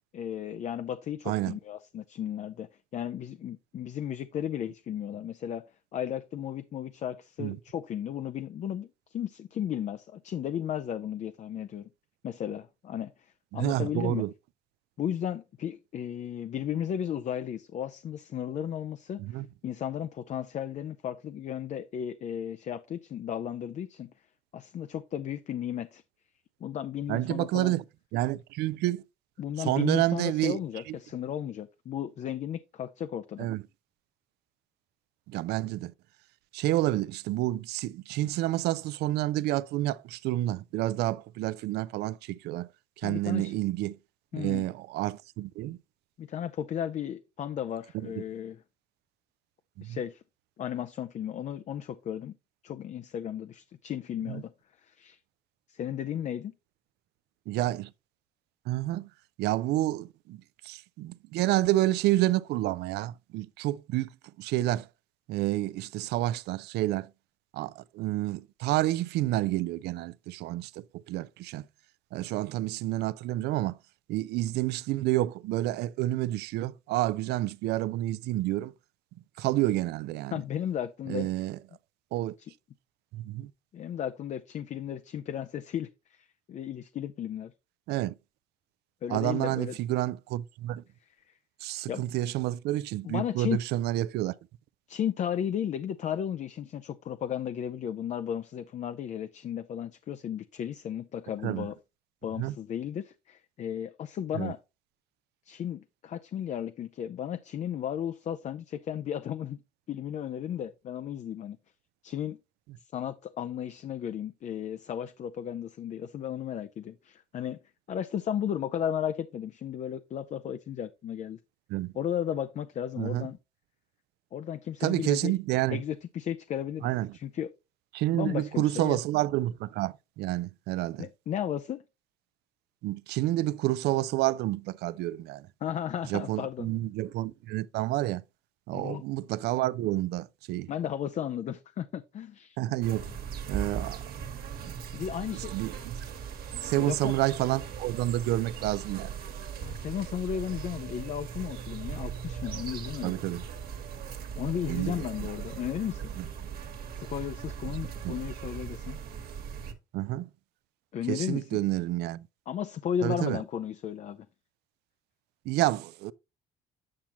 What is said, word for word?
Ee, yani Batı'yı çok Aynen. bilmiyor aslında Çinliler de. Yani biz, bizim müzikleri bile hiç bilmiyorlar. Mesela I Like the Move It Move It şarkısı Hı. çok ünlü. Bunu bil- bunu kim kim bilmez? Çin'de bilmezler bunu diye tahmin ediyorum. Mesela hani Ya, anlatabildim mi? doğru. Bu yüzden bir, e, birbirimize biz uzaylıyız. O aslında sınırların olması Hı. insanların potansiyellerinin farklı yönde e, e, şey yaptığı için, dallandırdığı için aslında çok da büyük bir nimet. Bundan bin yıl Bence sonra falan bakılabilir. Yani çünkü bundan son bin yıl sonra dönemde şey bir olmayacak ya, şey, sınır olmayacak. Bu zenginlik kalkacak ortadan. evet, ya bence de şey olabilir, işte bu si- Çin sineması aslında son dönemde bir atılım yapmış durumda. Biraz daha popüler filmler falan çekiyorlar. Ha, bir tane Kendilerine ş- ilgi hmm, e, artsın diye. bir tane popüler bir panda var. Evet. Ee, şey animasyon filmi. Onu onu çok gördüm. Çok Instagram'da düştü. Çin filmi o da. Senin dediğin neydi? Ya, aha. Ya bu genelde böyle şey üzerine kurulu ama ya. Çok büyük şeyler, e, işte savaşlar, şeyler. A- ı, tarihi filmler geliyor genellikle şu an işte popüler düşen. E, şu an tam isimlerini hatırlayamayacağım ama e, izlemişliğim de yok. Böyle e, önüme düşüyor. Aa, güzelmiş, bir ara bunu izleyeyim diyorum. Kalıyor genelde yani. Ha, benim de aklımda hep E, o Çi- Hı hı. benim de aklımda hep Çin filmleri, Çin prensesiyle ve ilişkili filmler. Evet. Öyle değil Adamlar de hani böyle figüran konusunda ya, sıkıntı yaşamadıkları için bana büyük Çin prodüksiyonlar yapıyorlar. Çin tarihi değil de bir de tarih olunca işin içine çok propaganda girebiliyor. Bunlar bağımsız yapımlar değil. Hele Çin'de falan çıkıyorsa bütçeliyse E, mutlaka bir tabii. ba- Hı-hı. bağımsız değildir. Ee, asıl Evet. bana Çin kaç milyarlık ülke? Bana Çin'in varoluşsal sancı çeken bir adamın filmini önerin de ben onu izleyeyim hani. Çin'in sanat anlayışına göreyim. Ee, savaş propagandasını değil. Asıl ben onu merak ediyorum. Hani araştırsam bulurum. O kadar merak etmedim. Şimdi böyle laf lafa açınca aklıma geldi. Evet. Oralara da bakmak lazım. Hı-hı. Oradan oradan kimsenin Tabii, bilmediği kesinlikle yani. egzotik bir şey çıkarabiliriz. Aynen. Çünkü Çin'in de bir bambaşka bir kurusu seviye. havası vardır mutlaka yani, herhalde. Ne, ne havası? Çin'in de bir kurusu havası vardır mutlaka diyorum yani. Japon Pardon. Japon yönetmen var ya. Hı O hı. mutlaka vardır onun da şeyi. Ben de havası anladım. Yok. Ee, Bir aynı şey. bir Seven Japon Samurai falan oradan da görmek lazım yani. Seven Samurai'ı ben izlemedim. elli altı mı o film ne? altmış mı? Onu izlemedim. Tabii, tabii. Onu bir izleyeceğim ben de elli. orada. Önerir misin? Spoilersız konu, konuyu söyle desem. Hı-hı. Önerir Kesinlikle misin? öneririm yani. Ama spoiler Tabii, tabii. vermeden konuyu söyle abi. Ya,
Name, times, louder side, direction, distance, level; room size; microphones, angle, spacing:
voice 1, 0.1-5.6 5.9-11.9 12.2-14.2 15.0-24.1 24.5-26.0 26.6-27.7 29.4-33.5 43.0-43.5 44.3-44.7 46.2-48.6 49.8-50.2 50.6-52.3 52.6-54.5 54.8-55.2 55.7-56.5 80.3-81.3 82.4-82.5 83.7-87.5 89.0-89.8 91.3-91.4 91.9-92.0 93.0-93.6 94.9-101.8 102.2-104.6 105.5-109.6 109.9-111.6 112.0-112.4 112.9-117.6 117.9-121.4 121.9-123.4 124.3-125.4 125.7-127.5 128.1-129.0 131.0-131.8 135.6-136.7 138.7-139.0 140.7-142.6 144.9-145.6 146.7-147.1 149.6-153.1 154.4-156.1 156.9-159.0 160.9-161.6 162.5-164.3, left 9 dB, 45° left, 0.5 m, -34 dB
voice 2, 13.5-14.3 19.2-19.5 27.1-27.8 28.1-29.0 29.6-30.6 30.9-31.0 33.4-33.6 35.3-35.9 36.5-42.7 43.0-44.0 44.3-45.8 47.9-48.1 49.8-50.0 54.3-54.4 57.5-57.9 58.7-59.1 59.4-64.1 64.4-64.9 65.3-67.1 67.5-71.7 72.1-73.8 74.1-78.7 79.4-80.3 81.1-81.6 82.1-82.3 83.1-83.5 87.9-88.1 89.1-90.8 91.6-94.3 101.4-101.7 102.4-102.5 104.3-104.5 121.7-121.9 123.0-123.3 124.8-125.8 126.8-127.1 127.9-131.1 132.8-135.5 136.1-138.2 138.7-140.7 142.6-143.1 143.5-144.0 144.6-144.7 145.3-146.0 146.6-149.1 153.0-153.4 154.7-155.1 156.2-156.5 157.8-158.2 159.9-160.3 161.1-162.3 163.0-163.4 165.5-166.1, right 16 dB, 80° right, 0.4 m, -29 dB
sound 1, 142.8-159.7, right 7 dB, 65° right, 1.4 m, -39 dB
8.6 x 5.9 x 2.9 m
cardioid pair, 110°, 17 cm